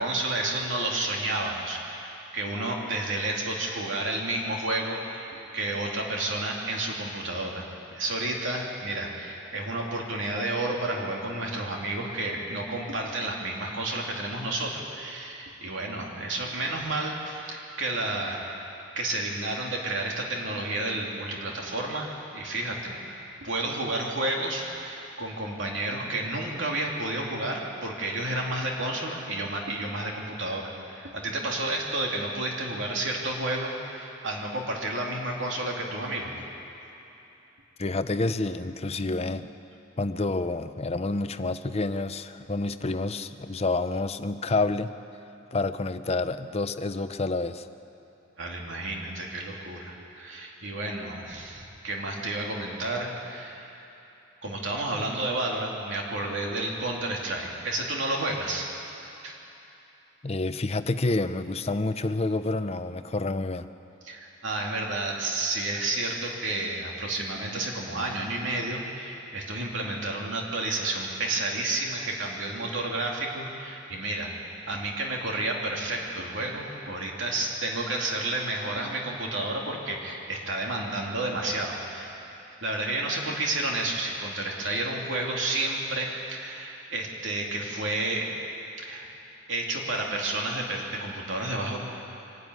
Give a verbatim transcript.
Consola, eso no lo soñábamos, que uno desde el Xbox jugara el mismo juego que otra persona en su computadora. Eso ahorita, mira, es una oportunidad de oro para jugar con nuestros amigos que no comparten las mismas consolas que tenemos nosotros. Y bueno, eso es menos mal que, la, que se dignaron de crear esta tecnología del multiplataforma. Y fíjate, puedo jugar juegos con compañeros que nunca habías podido jugar porque ellos eran más de consola y yo más, y yo más de computadora. ¿A ti te pasó esto de que no pudiste jugar ciertos juegos al no compartir la misma consola que tus amigos? Fíjate que sí, inclusive cuando éramos mucho más pequeños, con mis primos usábamos un cable para conectar dos Xbox a la vez. Ahora imagínate, qué locura. Y bueno, ¿qué más te iba a comentar? Como estábamos hablando de Valorant, me acordé del Counter-Strike. ¿Ese tú no lo juegas? Eh, fíjate que me gusta mucho el juego, pero no me corre muy bien. Ah, es verdad, sí es cierto que aproximadamente hace como año, año y medio, estos implementaron una actualización pesadísima que cambió el motor gráfico y mira, a mí que me corría perfecto el juego, ahorita es- tengo que hacerle mejoras a mi computadora porque está demandando demasiado. La verdad que yo no sé por qué hicieron eso, si Counter-Strike era un juego siempre este, que fue hecho para personas de, pe- de computadoras de bajo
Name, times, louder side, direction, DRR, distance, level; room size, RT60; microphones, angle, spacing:
voice 1, 0.0-7.7 7.9-18.7 19.0-23.0 23.4-36.3 48.4-53.9 54.4-58.7 59.2-59.4 64.0-82.1 82.6-88.3 88.8-89.1 89.5-91.8, right 2 dB, 65° right, -1 dB, 3.0 m, -31 dB
voice 2, 37.8-39.5 40.0-44.9 45.5-47.7 60.2-63.7, left 2 dB, 30° left, 10 dB, 0.6 m, -28 dB
23.5 x 12.5 x 9.6 m, 2.9 s
head